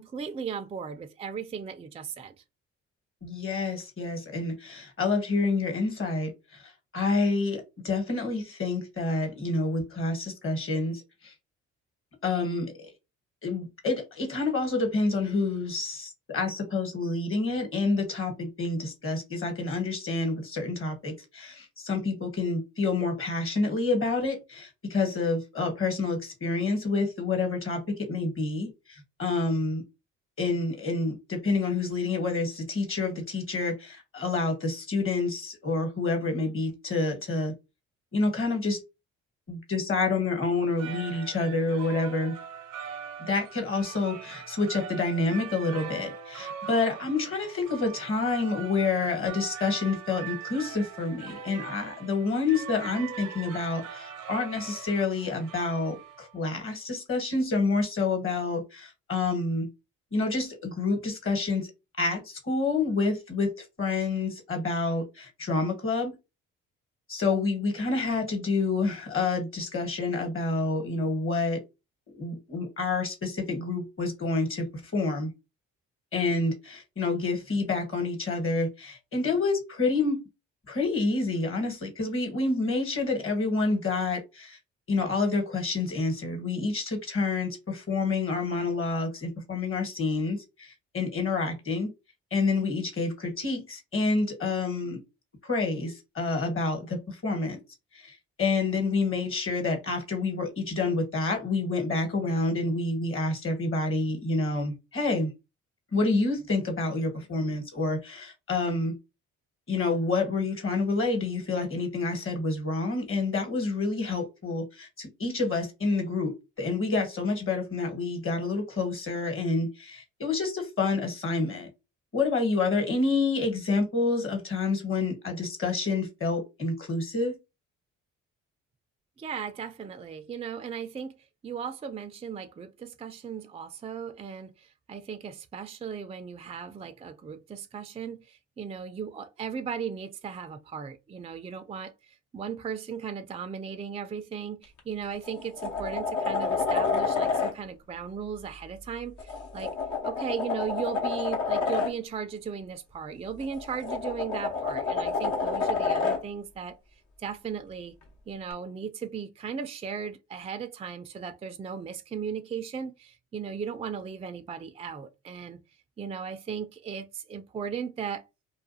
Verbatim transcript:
Completely on board with everything that you just said. Yes, yes, and I loved hearing your insight. I definitely think that, you know, with class discussions, um, it it it kind of also depends on who's, I suppose, leading it and the topic being discussed, because I can understand with certain topics, some people can feel more passionately about it because of, uh, personal experience with whatever topic it may be. Um, and and depending on who's leading it, whether it's the teacher, if the teacher allowed the students or whoever it may be to to, you know, kind of just decide on their own or lead each other or whatever, that could also switch up the dynamic a little bit. But I'm trying to think of a time where a discussion felt inclusive for me. And I, the ones that I'm thinking about aren't necessarily about class discussions, they're more so about, um, you know, just group discussions at school with with friends about drama club. So we we kinda had to do a discussion about, you know, what w w our specific group was going to perform and, you know, give feedback on each other, and it was pretty pretty easy, honestly, because we we made sure that everyone got, you know, all of their questions answered. We each took turns performing our monologues and performing our scenes and interacting, and then we each gave critiques and, um, praise, uh, about the performance. And then we made sure that after we were each done with that, we went back around and we we asked everybody, you know, "Hey, what do you think about your performance?" Or, um, you know, "What were you trying to relay? Do you feel like anything I said was wrong?" And that was really helpful to each of us in the group. And we got so much better from that. We got a little closer and it was just a fun assignment. What about you? Are there any examples of times when a discussion felt inclusive? Yeah, definitely. You know, and I think you also mentioned like group discussions also. And I think especially when you have like a group discussion, you know, you a- everybody needs to have a part. You know, you don't want one person kind of dominating everything. You know, I think it's important to kind of establish like some kind of ground rules ahead of time. Like, okay, you know, you'll be like you'll be in charge of doing this part. You'll be in charge of doing that part. And I think those are the other things that definitely you know, need to be kind of shared ahead of time so that there's no miscommunication. You know, you don't want to leave anybody out. And, you know, I think it's important that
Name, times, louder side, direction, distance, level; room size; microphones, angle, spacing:
voice 1, 0.0-2.4 129.2-131.1 131.4-149.7 150.0-156.8 157.2-158.0 158.3-165.6 166.0-168.2, right 7 dB, 20° right, 0.4 m, -37 dB
voice 2, 3.2-6.3 6.9-11.3 12.2-12.9 13.4-29.8 30.4-37.5 38.1-38.8 39.5-42.4 43.2-59.7 60.1-61.7 62.0-66.1 67.1-71.6 72.1-75.3 76.1-80.2 80.7-84.6 84.9-91.9 92.3-95.0 95.4-97.6 98.0-105.3 105.9-109.0 109.7-121.7 122.1-127.3, left 3 dB, 45° left, 1.3 m, -28 dB
sound 1, 40.6-56.4, right 8 dB, 70° right, 0.7 m, -42 dB
sound 2, 144.6-144.8 145.2-147.5 149.2-151.9 153.4-156.2 158.5-158.6, left 4 dB, 70° left, 1.0 m, -28 dB
2.4 x 2.3 x 2.6 m
supercardioid pair, 60°, 31 cm